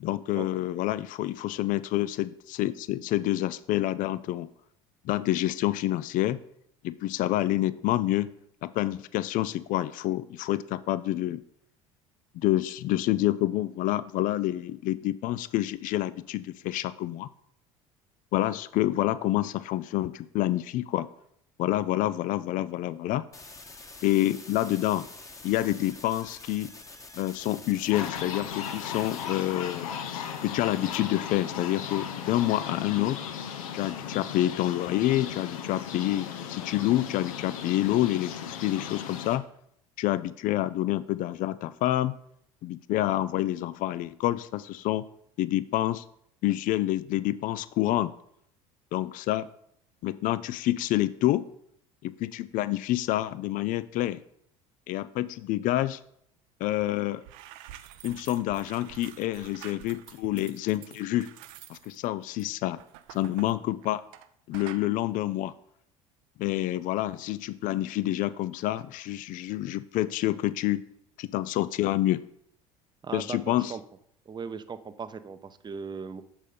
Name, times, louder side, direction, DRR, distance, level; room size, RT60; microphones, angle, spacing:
voice 1, 0.0-4.5 5.0-6.4 6.8-8.3 8.6-11.4 12.3-17.3 18.3-21.1 21.6-23.3 24.0-25.1 25.4-26.7 27.1-29.9 30.4-33.2 33.7-39.4 40.0-42.1 42.6-45.0 45.4-46.0 46.4-48.1 48.9-49.5 50.0-51.4 52.0-54.2 54.9-56.0 56.6-57.2 58.0-61.3 61.7-62.8 63.1-64.0 64.5-65.5 66.4-70.8 71.2-72.2 73.1-73.7, left 15 dB, 50° left, 16 dB, 0.4 m, -28 dB
sound 1, 23.3-32.6, left 3 dB, 20° left, 1.1 m, -48 dB
sound 2, 27.9-39.4, left 8 dB, 80° left, 0.8 m, -37 dB
sound 3, 56.8-56.9 57.1-64.3 64.5-64.9, right 13 dB, 70° right, 0.6 m, -48 dB
voice 2, 73.0-73.8 74.3-76.2, right 5 dB, 25° right, 11 dB, 0.7 m, -38 dB
6.5 x 5.4 x 5.1 m, 0.69 s
hypercardioid pair, 70°, 17 cm